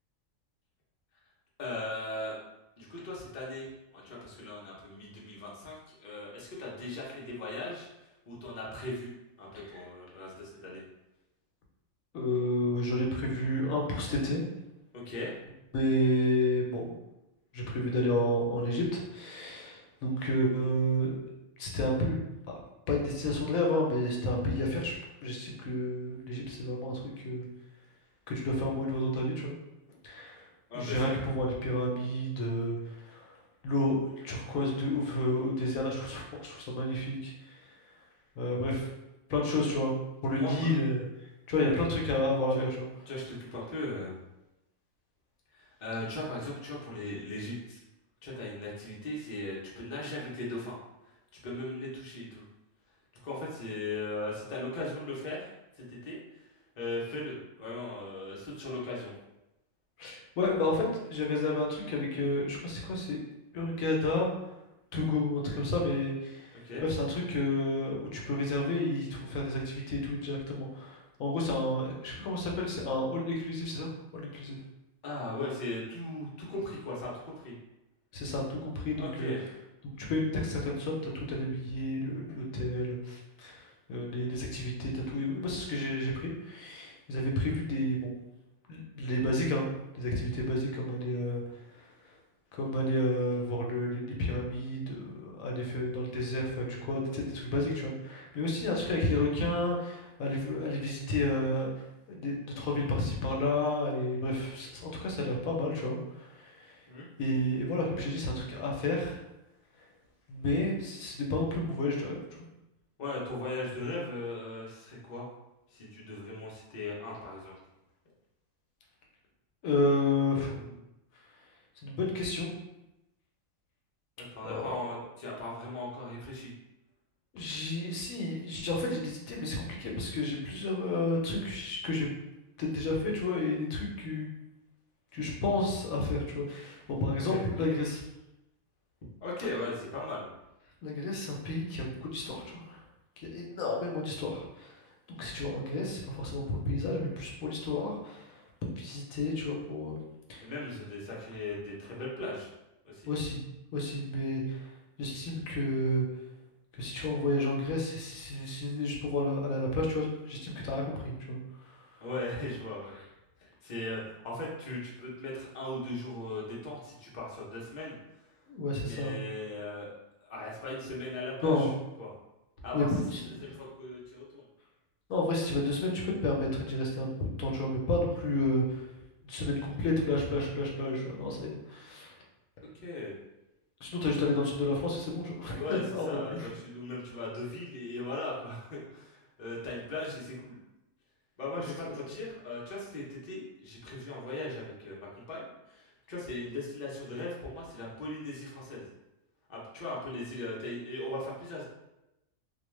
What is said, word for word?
Heu, du coup, toi, cette année, bah, tu vois, parce que là, on est un peu mi-deux mille vingt-cinq, heu, est-ce que tu as déjà fait des voyages ou tu en as prévu un peu pour, heu, le reste de cette année? Euh, j'en ai prévu un pour cet été, OK, mais bon, j'ai prévu d'aller en, en Égypte. Donc euh, c'était un peu, ah, pas une destination de rêve, hein, mais c'était un pays à faire. Je- J'estime que l'Égypte, c'est vraiment un truc euh, que tu dois faire au moins une fois dans ta vie, tu vois. ouais, bah, J'ai rien que pour voir les pyramides, euh, l'eau turquoise de ouf euh, au désert, là, je trouve ça, je trouve ça magnifique. Euh, bref, plein de choses, tu vois. Pour le moi Nil, euh, tu vois, il y a plein de trucs à, à voir tu vois là-bas, tu vois. tu vois, je te coupe un peu, heu heu, tu vois, par exemple, tu vois, pour les l'Égypte, tu vois, tu as une activité, c'est, heu, tu peux nager avec les dauphins. Tu peux même les toucher et tout. Du coup, en fait, c'est, heu, si tu l'occasion de le faire cet été, heu, fais-le. Vraiment, heu, saute sur l'occasion. Ouais, bah en fait, j'ai réservé un truc avec, euh, je crois que c'est quoi, c'est Hurghada Togo, un truc comme ça, mais OK, bref, c'est un truc euh, où tu peux réserver et ils te font faire des activités et tout directement. En gros, c'est un, je sais pas comment ça s'appelle, c'est un all inclusive, c'est ça? All inclusive. ah ouais, c'est tout tout compris, quoi, c'est un tout compris. C'est ça, tout compris. Donc, euh, OK. donc tu payes une taxe certaine somme, t'as tout, t'as les billets, le- l'hôtel, euh, les, les activités, t'as tout. Et moi, c'est ce que j'ai j'ai pris. Ils avaient prévu des, bon, les basiques, hein, des activités basiques comme aller, euh, comme aller euh, voir le- les, les pyramides, euh, aller faire dans le désert, faire du quad, des, des trucs basiques, tu vois. Mais aussi un truc avec les requins, aller, aller visiter euh, des, deux, trois villes par-ci par-là, aller, bref, ça- en tout cas, ça a l'air pas mal, tu vois. Mmh. Et, et voilà, comme je t'ai dit, c'est un truc à faire, mais ce n'est pas non plus mon voyage de rêve, tu vois. Ouais, ton voyage de rêve, euh, ce serait quoi? Si tu devrais m'en citer un, par exemple. Euh, c'est une bonne question. Ouais, t'en as pas, Euh, en- t'y as pas vraiment encore réfléchi. j'ai, si, j'ai- en fait, j'ai des idées, mais c'est compliqué parce que j'ai plusieurs euh, trucs que j'ai peut-être déjà fait, tu vois, et des trucs que, que je pense à faire, tu vois. Bon, par Ok. exemple, la Grèce. Ok, ouais, c'est pas mal. La Grèce, c'est un pays qui a beaucoup d'histoire, tu vois, qui a énormément d'histoire. Donc, si tu vas en Grèce, c'est pas forcément pour le paysage, mais plus pour l'histoire, pour visiter, tu vois, pour euh, Et même, ils ont des sacrés, des très belles plages aussi. aussi, aussi. Mais j'estime que, que si tu vas en voyage en Grèce, c'est c'est- c'est juste pour voir la- aller à la plage, tu vois. J'estime que t'as rien compris, tu vois. Ouais, je vois, ouais. C'est, euh, en fait, tu, tu peux te mettre un ou deux jours euh, détente si tu pars sur deux semaines, Ouais, c'est ça. mais euh, ah, reste pas une semaine à la Non, plage, quoi. À ouais, part si c'est une deuxième fois que tu y retournes. non, en vrai, si tu vas deux semaines, tu peux te permettre d'y rester un peu de temps, tu vois, mais pas non plus euh, une semaine complète, plage, plage, plage, plage, tu vois. Non, ça y est. Ok. Sinon, t'as juste à aller dans le sud de la France et c'est bon, tu vois. Ouais, c'est En vrai. ça. Dans le sud, ou même tu vas à Deauville et, et voilà, quoi. Euh, t'as une plage et c'est cool. Bah moi, Ouais, je vais c'est pas te ça, c'est ça. mentir. Euh, tu vois, cet été, j'ai prévu un voyage avec euh, ma compagne. Tu vois, c'est une destination de rêve pour moi, c'est la Polynésie française. Un p- tu vois, un peu les îles. euh, Tahi- Et on va faire plusieurs.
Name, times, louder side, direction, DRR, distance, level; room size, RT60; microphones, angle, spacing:
voice 1, 1.6-2.4 2.8-10.8 14.9-15.3 30.7-31.1 40.3-40.7 42.5-42.7 43.1-44.2 45.5-47.8 48.2-50.8 51.0-51.2 51.4-52.4 53.2-55.5 55.7-56.5 56.8-59.1 66.6-66.9 75.0-77.5 79.0-79.4 106.9-107.1 113.0-115.3 115.7-117.5 124.2-126.5 137.3-137.4 139.2-140.3 145.2-145.3 150.4-152.5 152.8-153.1 162.0-163.0 163.4-168.3 168.8-169.9 170.2-171.7 172.0-172.1 172.6-174.5 182.6-183.2 184.2-184.3 185.6-190.6 191.4-198.9 199.5-201.6, left 2 dB, 45° left, -4 dB, 0.6 m, -38 dB
voice 2, 12.1-14.4 15.7-16.8 17.5-21.1 21.6-22.2 22.5-22.6 22.9-24.9 25.2-27.5 28.3-29.5 30.0-30.4 30.7-33.3 33.6-37.7 38.4-38.9 39.3-40.0 40.2-41.0 41.5-42.7 60.0-63.2 63.5-64.3 64.9-74.6 78.1-79.3 80.0-83.6 83.9-88.1 88.7-91.4 92.5-101.7 102.1-106.7 107.2-109.2 110.3-112.2 119.6-120.7 121.8-122.5 124.4-124.8 127.3-132.1 132.6-134.3 135.1-138.0 140.8-142.8 143.2-144.7 145.1-148.4 148.8-150.0 150.3-150.4 153.1-153.4 153.7-154.7 155.0-156.0 156.7-161.4 161.7-161.8 168.5-169.1 171.4-171.7 172.7-173.5 175.1-178.9 179.2-182.1 183.8-186.4, left 1 dB, 80° left, -1 dB, 1.0 m, -31 dB
2.4 x 2.2 x 3.0 m, 0.92 s
omnidirectional pair, 1.4 m